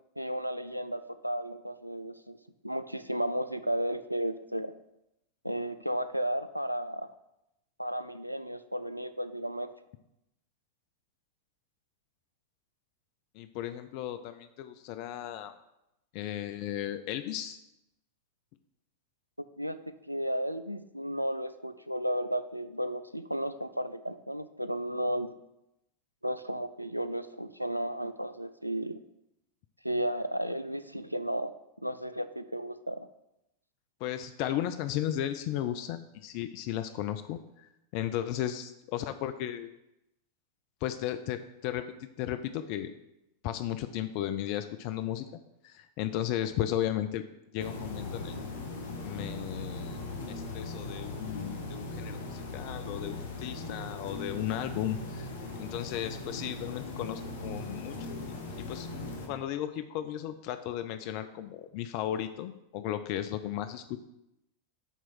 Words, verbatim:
Sí, una leyenda total, entonces es muchísima música de él que, se, eh, que va a quedar para, para milenios por venir prácticamente. Y por ejemplo, ¿también te gustará eh, Elvis? Pues fíjate que a Elvis no lo escucho, la verdad te informo, sí conozco un par de canciones, pero no, no es como que yo lo escuche, ¿no? Entonces sí, sí a, a Elvis sí que no, no sé si a ti te gusta. Pues algunas canciones de él sí me gustan y sí, sí las conozco. Entonces, o sea, porque, pues te, te, te repeti- te repito que paso mucho tiempo de mi día escuchando música. Entonces, pues obviamente llega un momento en el que me, me estreso de un, de un género musical o de un artista o de un álbum. Entonces, pues sí, realmente conozco como mucho. Y, y, pues cuando digo hip hop y eso trato de mencionar como mi favorito o lo que es lo que más escucho.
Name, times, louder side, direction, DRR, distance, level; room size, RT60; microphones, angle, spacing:
voice 1, 0.2-2.4 2.6-4.7 5.4-7.1 7.8-9.7 19.6-25.3 26.2-29.0 29.8-31.5 31.8-33.1, equal, 90° right, 11 dB, 0.3 m, -33 dB
voice 2, 13.3-15.5 16.1-17.6 34.0-39.7 40.8-41.9 42.2-42.9 43.4-45.3 45.6-47.2 47.5-48.3 49.0-50.0 50.3-55.3 55.6-58.2 58.7-59.0 59.3-64.0, left 11 dB, 45° left, 9 dB, 0.4 m, -35 dB
sound 1, 47.6-59.3, left 3 dB, 60° left, 0.9 m, -39 dB
7.9 x 3.0 x 5.9 m, 0.86 s
figure-of-eight pair, 90°, 0 cm